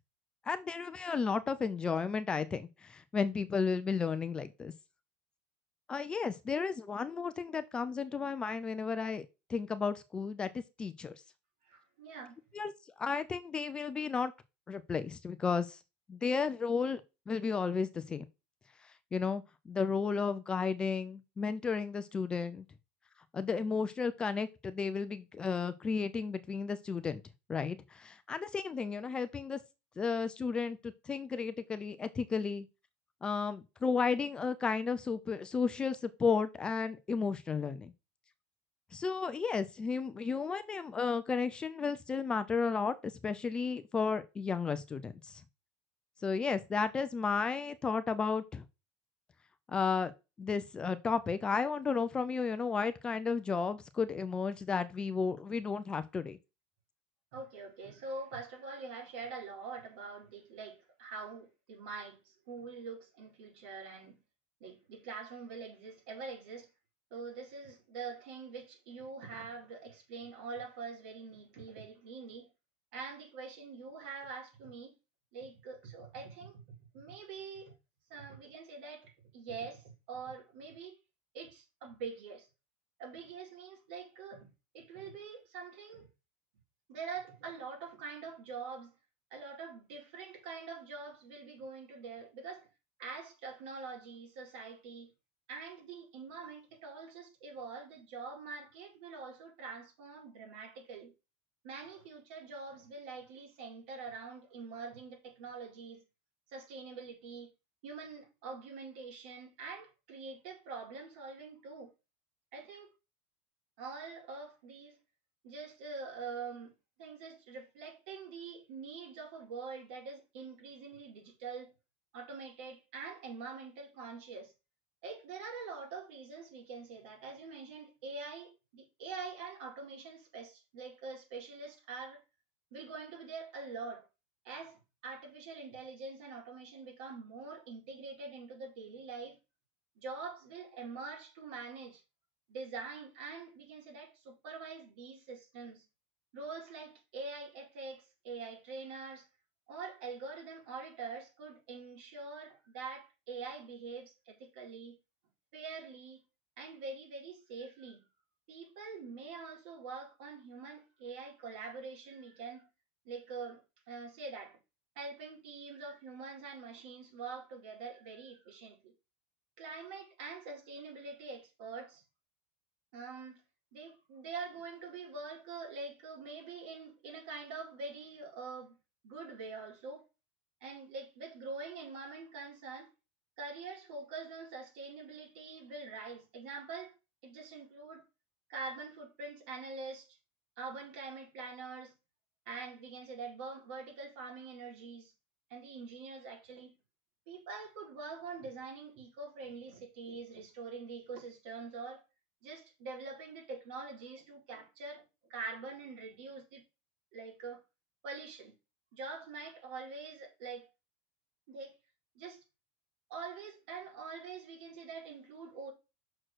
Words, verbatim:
And there will be a lot of enjoyment, I think, when people will be learning like this. Uh, yes, there is one more thing that comes into my mind whenever I think about school, that is teachers. Yeah. Teachers, I think they will be not replaced because their role will be always the same. You know, the role of guiding, mentoring the student, uh, the emotional connect they will be uh, creating between the student, right? And the same thing, you know, helping the s- uh, student to think critically, ethically, um, providing a kind of super, social support and emotional learning. So yes, hum, human em- uh, connection will still matter a lot, especially for younger students. So yes, that is my thought about uh, this uh, topic. I want to know from you, you know, what kind of jobs could emerge that we wo- we don't have today. Okay, okay. So first of all, you have shared a lot about the like how the my school looks in future and like the classroom will exist ever exist. So this is the thing which you have explained all of us very neatly, very cleanly. And the question you have asked to me, like uh, so I think maybe some we can say that yes, or maybe it's a big yes. A big yes means like uh, it will be something. There are a lot of kind of jobs, a lot of different kind of jobs will be going to there, because as technology, society, and the environment, it all just evolve, the job market will also transform dramatically. Many future jobs will likely center around emerging the technologies, sustainability, human augmentation, and creative problem solving too. I think all of these just uh, um, things is reflecting the needs of a world that is increasingly digital, automated, and environmental conscious. Like there are a lot of reasons we can say that, as you mentioned, ai the ai and automation spec- like uh, specialists are will going to be there a lot. As artificial intelligence and automation become more integrated into the daily life, jobs will emerge to manage, design, and we can say that supervise these systems. Roles like ai ethics, ai trainers, or algorithm auditors could ensure that ai behaves ethically, fairly, and very very safely. People may also work on human ai collaboration, we can like uh, uh, say that, helping teams of humans and machines work together very efficiently. Climate and sustainability experts, um they they are going to be work uh, like uh, maybe in in a kind of very uh, good way also. And like with growing environment concern, careers focused on sustainability will rise. Example, it just include carbon footprints analysts, urban climate planners, and we can say that ver- vertical farming energies, and the engineers actually. People could work on designing eco-friendly cities, restoring the ecosystems, or just developing the technologies to capture carbon and reduce the like uh, pollution. Jobs might always like they just always and always we can say that include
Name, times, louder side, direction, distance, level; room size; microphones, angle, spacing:
voice 1, 0.5-4.7 5.9-11.1 12.5-12.7 13.0-14.3 14.7-15.8 16.1-18.2 19.1-22.6 23.3-27.2 27.5-29.6 30.0-32.7 33.2-37.9 38.9-45.4 46.2-48.6 49.7-50.1 50.4-56.4, left 5 dB, 15° left, 0.5 m, -33 dB
voice 2, 11.6-12.4 57.3-64.2 64.6-66.7 67.1-72.5 72.9-74.9 75.3-77.7 78.1-81.0 81.3-82.5 83.0-84.5 84.7-86.1 86.9-88.9 89.3-92.7 93.0-95.1 95.5-101.1 101.6-106.0 106.5-107.5 107.8-111.9 112.5-112.9 113.8-115.0 115.4-116.7 117.0-121.7 122.1-124.5 125.0-132.2 132.7-134.1 134.4-139.4 140.0-142.0 142.5-145.8 146.3-149.3 149.7-154.9 155.5-156.2 156.6-158.0 158.5-162.7 163.0-163.6 163.9-164.6 165.0-168.9 169.6-172.0 172.9-173.4 173.7-178.7 179.0-180.0 180.6-182.9 183.4-186.9 187.2-188.0 188.5-190.1 190.6-191.9 192.5-195.1 195.5-196.7 197.3-202.0 202.4-205.0 205.3-206.6 207.1-207.6 208.0-208.5 208.9-210.7 211.5-211.8 212.1-212.4 213.1-215.7, right 4 dB, 75° right, 4.3 m, -45 dB
6.3 x 4.5 x 6.1 m
cardioid pair, 170°, 6 cm